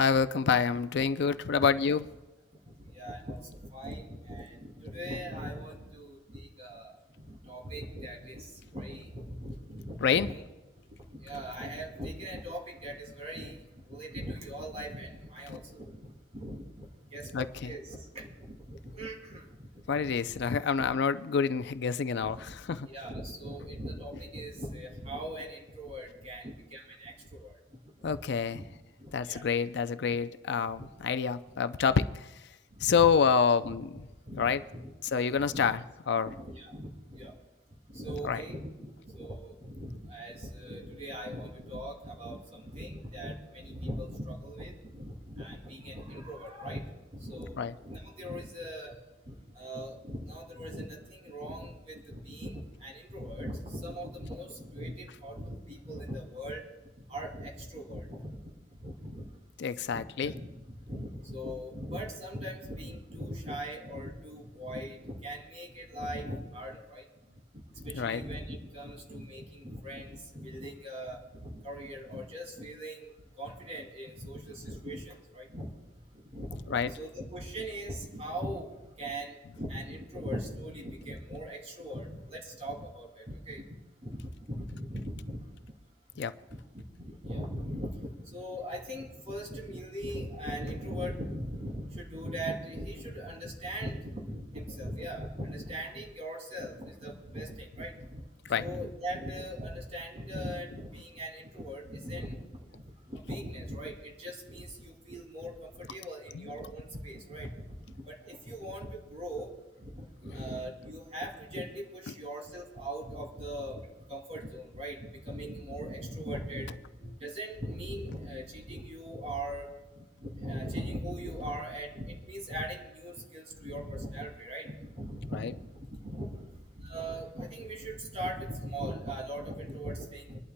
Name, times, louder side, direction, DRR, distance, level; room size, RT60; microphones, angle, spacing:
voice 1, 0.0-2.1 10.0-10.3 15.5-15.6 17.3-17.7 19.9-22.9 28.0-28.6 29.1-32.3 32.8-34.0 34.3-34.6 35.1-35.8 36.1-36.3 38.2-38.4 47.6-47.7 59.6-60.3 67.9-68.2 76.7-76.9 86.2-86.3 98.5-98.6 106.3-106.4 125.4-125.5, left 6 dB, 60° left, 12 dB, 0.4 m, -27 dB
voice 2, 2.9-6.9 7.2-10.4 11.1-13.6 13.9-16.9 17.1-19.5 19.9-20.1 22.2-27.5 28.0-28.2 28.5-28.8 29.1-29.5 30.7-30.9 32.8-33.1 33.6-33.8 34.3-34.9 35.3-35.7 36.3-37.3 37.9-46.8 47.1-49.0 49.3-56.6 57.1-58.5 58.8-59.3 59.9-60.6 60.9-67.0 67.7-73.1 73.4-75.7 76.3-83.6 84.0-85.4 86.5-98.2 98.5-102.4 102.7-102.8 103.1-109.5 109.8-113.8 114.1-119.7 120.0-126.4 126.8-130.4, equal, 35° right, 0 dB, 2.6 m, -40 dB
26.0 x 11.5 x 2.2 m, 1.2 s
head